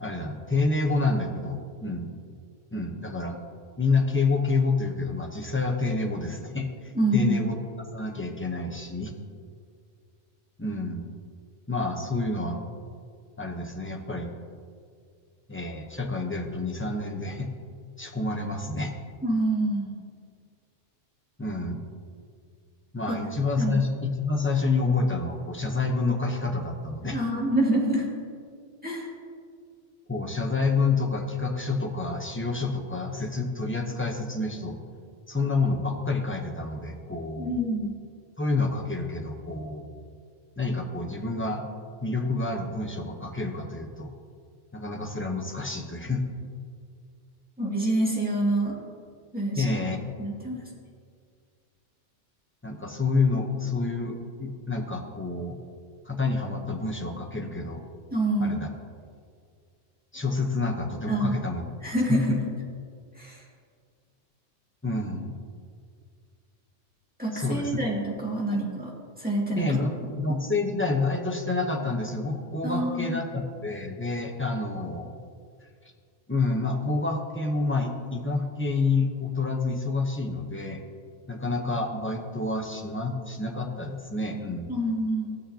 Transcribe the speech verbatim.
あれだ、丁寧語なんだけど、うん。うん。だから、みんな敬語敬語って言うけど、まあ実際は丁寧語ですね。う丁寧ん。語を出さなきゃいけないし、うん。まあそういうのは、あれですね、やっぱり、えー社会に出るとに、さんねんで仕込まれますね。うん。うん。まあえ、一番最初、うん。一番最初に覚えたのは、こう謝罪文の書き方だったので、あーこう謝罪文とか企画書とか使用書とか説取扱説明書とそんなものばっかり書いてたので、うこん。うそういうのは書けるけど、こう何かこう自分が魅力がある文章が書けるかというと、なかなかそれは難しいという。もうビジネス用の文章ええになってますね。なんかそういうの、そういうなんかこう型にはまった文章は書けるけど、うん。あれだ、小説なんかとても書けたあ、もん。うん、学生時そうですね。代とかは何かされてまええ、した？が学生時代バイトしてなかったんですよ。僕、工学系だったのあで、で、あの、うん、まあ、工学系も、まあ、医学系に劣らず忙しいので、なかなかバイトはしま、しなかったですね。うあ、うん。ん。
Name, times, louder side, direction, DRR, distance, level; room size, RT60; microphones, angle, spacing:
voice 1, 0.0-2.1 2.7-3.4 3.8-6.7 7.1-7.5 7.9-9.1 10.6-11.1 11.7-12.6 13.4-14.3 15.5-17.5 18.0-18.9 21.4-21.8 22.9-27.2 30.1-34.7 35.3-37.6 38.4-39.9 40.6-41.6 42.0-44.1 44.7-46.2 49.6-50.0 52.6-55.6 56.0-57.8 58.4-58.7 60.1-61.6 62.1-62.4 64.8-65.3 67.3-67.7 69.6-75.2 76.3-80.8 81.3-84.7, left 3 dB, 15° left, 1 dB, 0.6 m, -28 dB
voice 2, 6.9-7.5 19.2-19.9 23.1-23.2 23.6-23.7 27.1-28.1 28.8-29.1 37.4-37.9 47.6-48.8 49.3-49.8 50.2-50.6 58.1-58.6 61.1-61.4 61.8-62.4 63.2-63.4 67.2-68.9 69.2-69.8 72.6-73.2 84.7-85.3, right 1 dB, 5° right, -5 dB, 2.0 m, -26 dB
17.0 x 6.4 x 2.8 m, 2.1 s
omnidirectional pair, 1.3 m